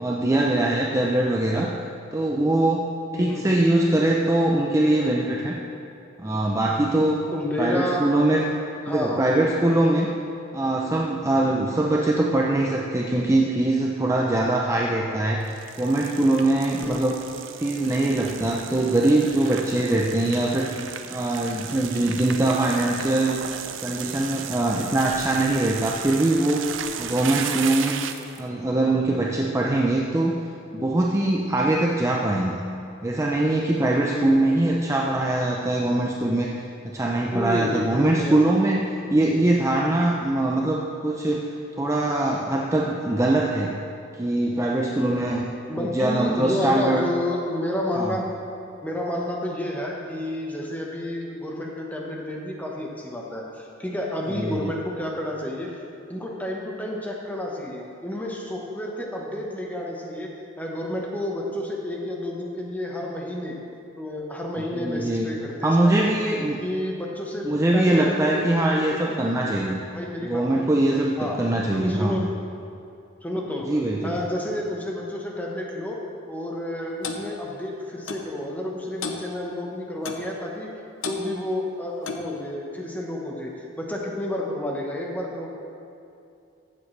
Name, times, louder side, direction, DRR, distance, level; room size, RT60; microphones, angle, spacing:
voice 1, 0.0-1.7 2.1-2.9 3.2-5.6 6.2-7.2 7.6-8.4 8.9-10.1 10.5-15.4 15.8-17.2 17.6-23.4 23.8-26.7 27.0-28.0 28.4-30.3 30.7-32.6 33.0-41.5 41.8-43.7 44.2-45.5 45.8-47.1 47.9-48.2 54.3-54.7 64.7-65.3 65.6-66.6 67.4-69.8 70.2-72.2 73.7-74.1, right 1 dB, 15° right, -2 dB, 0.5 m, -22 dB
voice 2, 3.1-3.6 7.3-8.0 8.7-9.2 11.7-11.9 16.8-17.0 27.4-27.6 34.1-34.4 37.3-38.4 45.7-48.3 48.8-55.8 56.1-60.3 60.6-63.6 64.0-66.2 66.6-68.4 69.1-69.2 69.9-70.4 71.2-71.4 71.7-72.4 73.2-76.0 76.3-80.7 81.0-85.5, left 1 dB, 10° left, -1 dB, 1.1 m, -30 dB
sound 1, 15.4-28.4, right 8 dB, 70° right, 0.5 m, -35 dB
Clock, 77.0-77.3 78.1-78.3 79.0-79.3 80.1-80.3 81.0-81.2 82.0-82.3, left 4 dB, 80° left, 0.8 m, -32 dB
15.0 x 7.5 x 3.2 m, 2.6 s
head